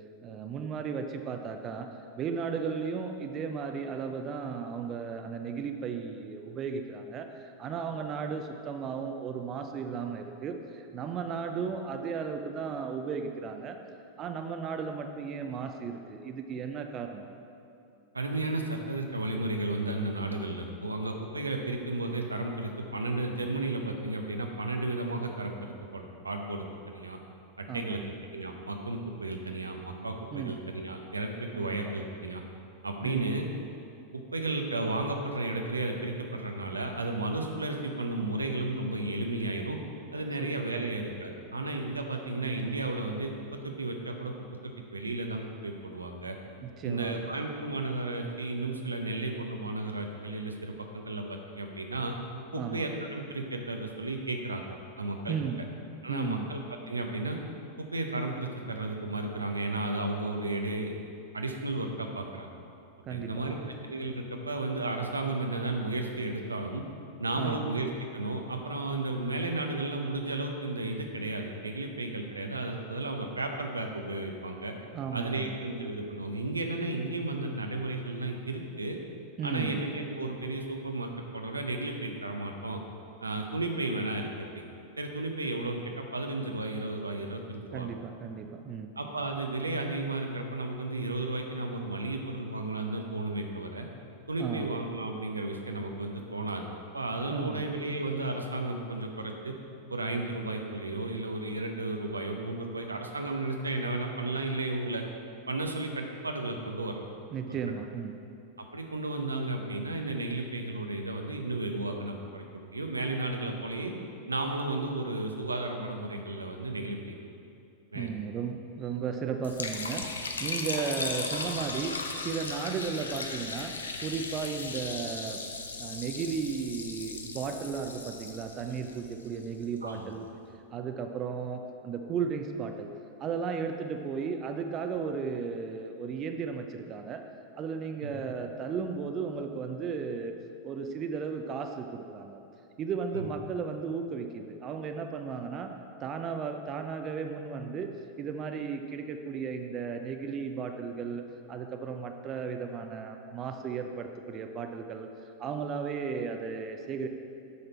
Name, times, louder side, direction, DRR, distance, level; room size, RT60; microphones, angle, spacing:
voice 1, 0.2-1.9 2.1-13.8 14.2-17.3 27.7-28.1 30.3-30.5 31.5-31.8 33.0-33.4 40.4-40.8 46.6-47.2 52.5-52.9 55.3-55.6 56.1-56.5 63.0-63.7 67.4-67.6 74.9-75.6 79.4-79.8 87.7-88.9 94.4-94.7 97.3-97.6 107.3-108.1 117.9-123.8 124.0-125.4 125.8-130.3 130.7-132.9 133.2-137.2 137.5-140.3 140.6-142.4 142.8-145.7 146.0-147.9 148.2-151.2 151.5-155.1 155.4-157.1, right 6 dB, 30° right, 6 dB, 0.6 m, -35 dB
voice 2, 18.1-27.2 27.7-28.0 28.3-32.4 32.8-33.5 34.3-39.8 40.1-44.3 44.6-46.4 46.8-52.1 52.5-54.6 55.0-55.3 56.0-56.6 56.9-57.4 57.8-60.9 61.3-62.5 63.1-63.6 63.9-66.8 67.2-74.7 75.1-79.0 79.4-82.8 83.2-87.9 89.0-93.9 94.3-96.7 96.9-99.5 99.9-105.0 105.5-107.1 107.5-107.6 108.6-113.9 114.3-117.1 117.9-118.1 129.8-130.1 138.0-138.1 143.1-143.3, right 2 dB, 80° right, 3 dB, 0.7 m, -33 dB
Liquid, 119.4-129.6, left 3 dB, 75° left, 0.6 m, -37 dB
9.4 x 6.6 x 4.4 m, 2.6 s
figure-of-eight pair, 90°, 0 cm